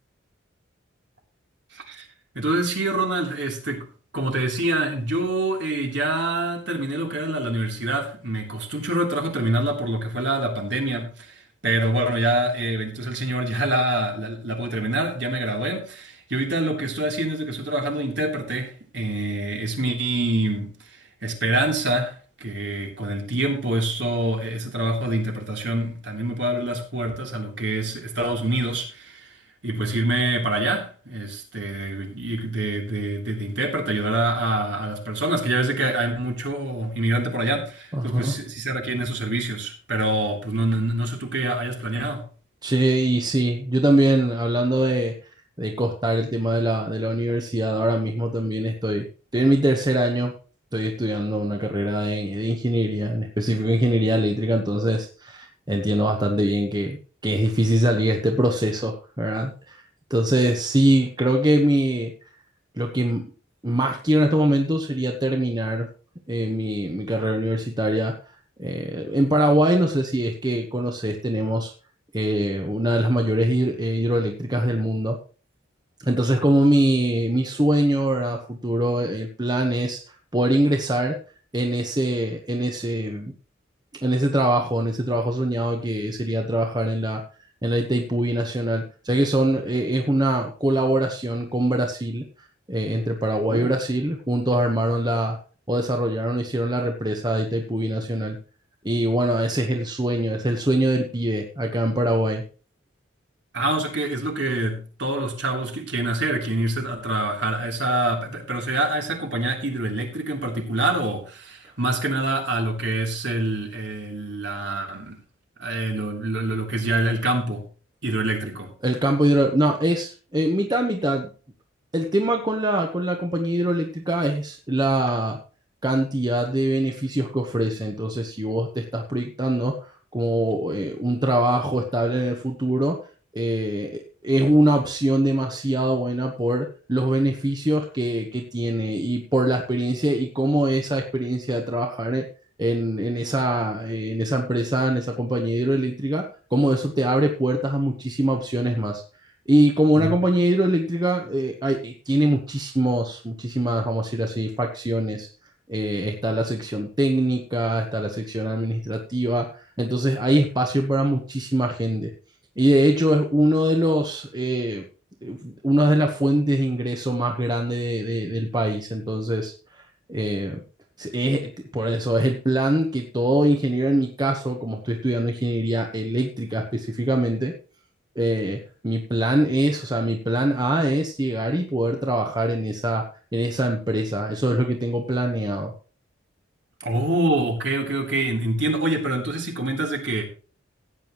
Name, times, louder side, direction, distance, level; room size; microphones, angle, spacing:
voice 1, 1.7-2.1 2.4-3.9 4.1-20.7 21.2-22.1 22.4-29.3 29.6-42.2 93.5-93.7 103.5-115.2 115.6-117.7 118.0-118.7 150.0-150.1 186.8-190.3, right 1 dB, 65° right, 3.5 m, -25 dB
voice 2, 37.9-38.3 42.6-45.1 45.6-49.0 49.3-50.3 50.7-57.0 57.2-59.8 60.1-62.1 62.8-63.3 63.6-65.9 66.3-68.1 68.6-71.7 72.1-75.2 76.0-80.0 80.3-81.2 81.5-83.3 84.0-87.2 87.6-92.2 92.7-95.4 95.7-98.4 98.8-102.4 118.8-121.3 121.9-125.4 125.8-133.0 133.3-133.9 134.2-142.3 142.6-149.0 149.5-155.3 155.7-162.1 162.6-164.8 165.2-169.5 170.1-170.6 171.0-177.5 178.1-183.0 183.3-185.7, right 1 dB, 20° right, 1.3 m, -23 dB
16.0 x 9.3 x 3.1 m
head